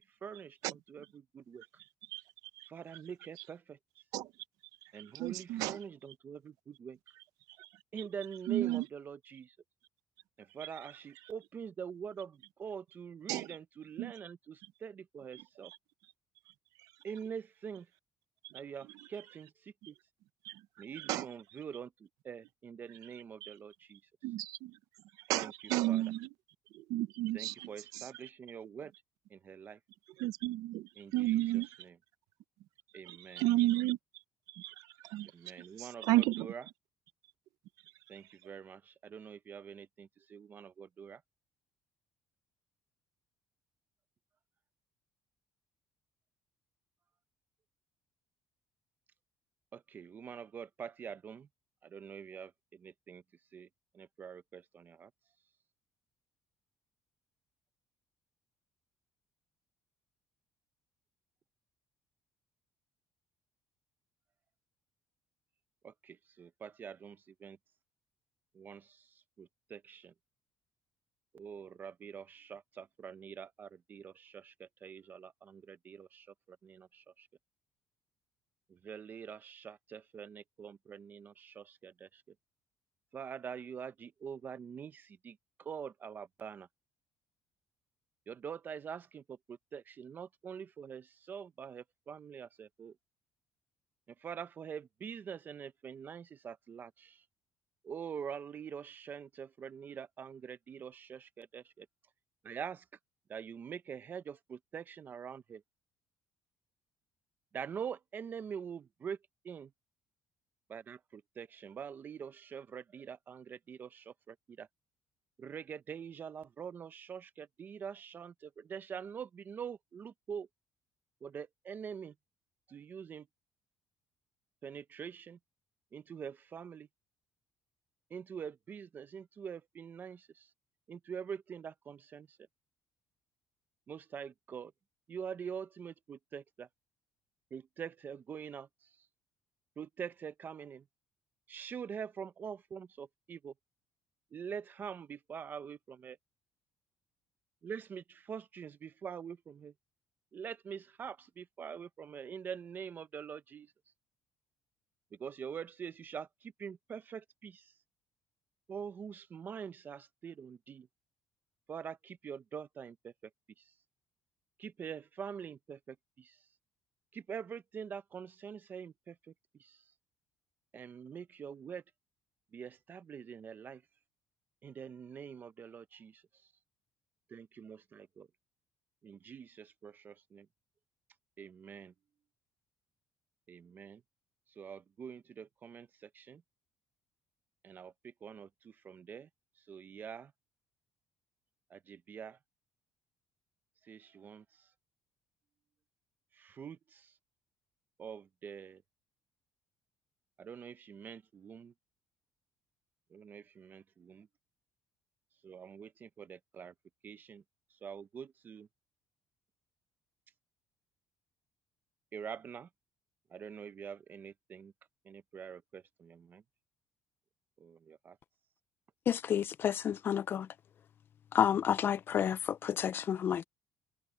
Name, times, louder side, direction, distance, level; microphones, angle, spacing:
voice 1, 0.0-1.6 2.7-3.8 4.9-7.0 7.9-9.6 10.4-15.7 17.0-17.9 18.5-20.0 20.8-24.0 25.3-25.5 25.9-26.0 27.3-28.9 29.3-29.8 31.0-31.4 31.8-31.9 32.9-33.5 35.3-36.6 38.1-41.2 49.7-51.5 51.8-53.2 53.5-53.7 53.9-55.1 65.8-67.6 68.5-70.1 71.3-77.3 78.7-82.2 83.1-86.7 88.3-93.0 94.2-97.2 97.8-101.9 102.4-102.9 103.3-105.6 107.5-109.2 109.4-109.7 110.7-114.7 115.4-120.5 121.2-122.1 122.7-123.3 124.6-125.4 125.9-126.9 128.1-130.5 130.9-132.4 133.9-134.7 135.1-136.7 137.5-139.1 139.8-140.9 141.5-143.5 144.3-146.2 147.6-149.7 150.3-153.7 155.1-157.7 158.7-160.9 161.7-163.1 163.6-163.7 164.6-166.4 167.1-169.8 170.7-171.8 172.5-173.8 174.6-176.2 177.3-178.3 179.0-180.5 181.4-181.9 183.5-184.0 184.6-186.4 187.6-189.3 189.6-190.3 191.7-192.4 193.8-194.7 196.3-197.1 198.0-198.8 200.4-201.7 203.1-204.3 205.4-206.7 207.0-207.4 207.8-208.7 212.1-212.7 213.3-214.7 215.0-216.4 217.6-218.2, right 7 dB, 35° right, 0.7 m, -45 dB
voice 2, 4.9-5.8 7.5-7.7 8.5-8.9 10.8-10.9 13.3-13.5 14.0-14.1 15.3-15.8 16.8-16.9 18.4-18.5 19.0-19.1 19.8-19.9 20.4-21.3 23.4-23.5 24.2-24.8 25.3-26.3 26.7-28.1 30.2-31.8 33.0-34.0 34.5-35.3 35.6-36.5 38.1-38.2, right 17 dB, 90° right, 0.7 m, -33 dB
voice 3, 219.1-220.6 221.3-223.4, left 9 dB, 40° left, 0.4 m, -30 dB
cardioid pair, 140°, 6 cm